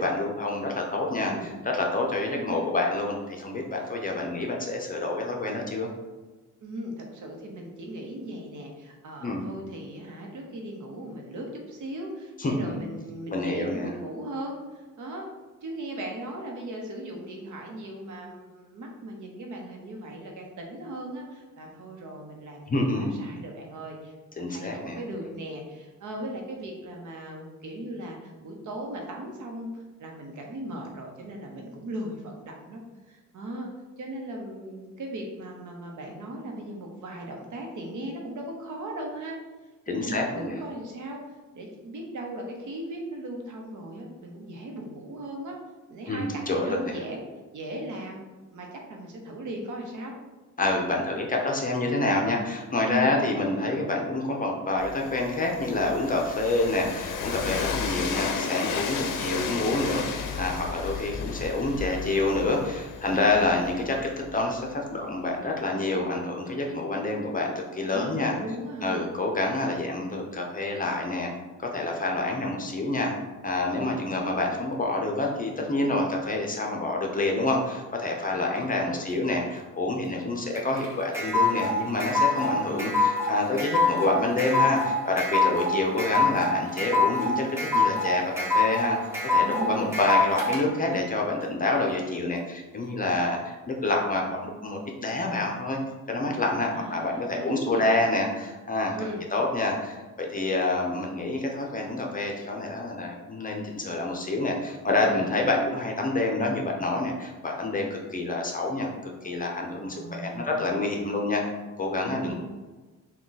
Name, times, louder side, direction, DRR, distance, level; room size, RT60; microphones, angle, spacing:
voice 1, 0.0-1.3 1.6-5.9 9.2-9.5 12.4-12.8 13.3-13.9 22.7-23.2 24.4-25.0 39.9-40.5 46.1-46.9 50.6-68.3 68.8-71.3 71.6-73.1 73.4-89.0 89.3-95.8 96.1-99.0 99.3-111.4 111.8-112.3, left 2 dB, 25° left, 0 dB, 0.6 m, -27 dB
voice 2, 1.2-1.5 2.0-2.7 6.6-15.3 15.6-33.7 34.0-39.4 39.9-41.2 41.5-45.6 45.9-47.3 47.5-48.2 48.5-50.1 52.9-53.1 63.2-63.5 67.8-69.0 73.7-74.0 78.3-79.1 89.4-89.9 96.7-98.0 99.0-99.2 105.0-105.3 109.7-110.6 111.9-112.3, right 1 dB, 70° right, 1 dB, 0.9 m, -38 dB
Train, 54.8-64.6, left 5 dB, 80° left, 0.5 m, -33 dB
sound 1, 80.5-90.6, left 3 dB, 10° right, 0.9 m, -24 dB
3.6 x 2.3 x 3.9 m, 1.2 s
cardioid pair, 115°, 32 cm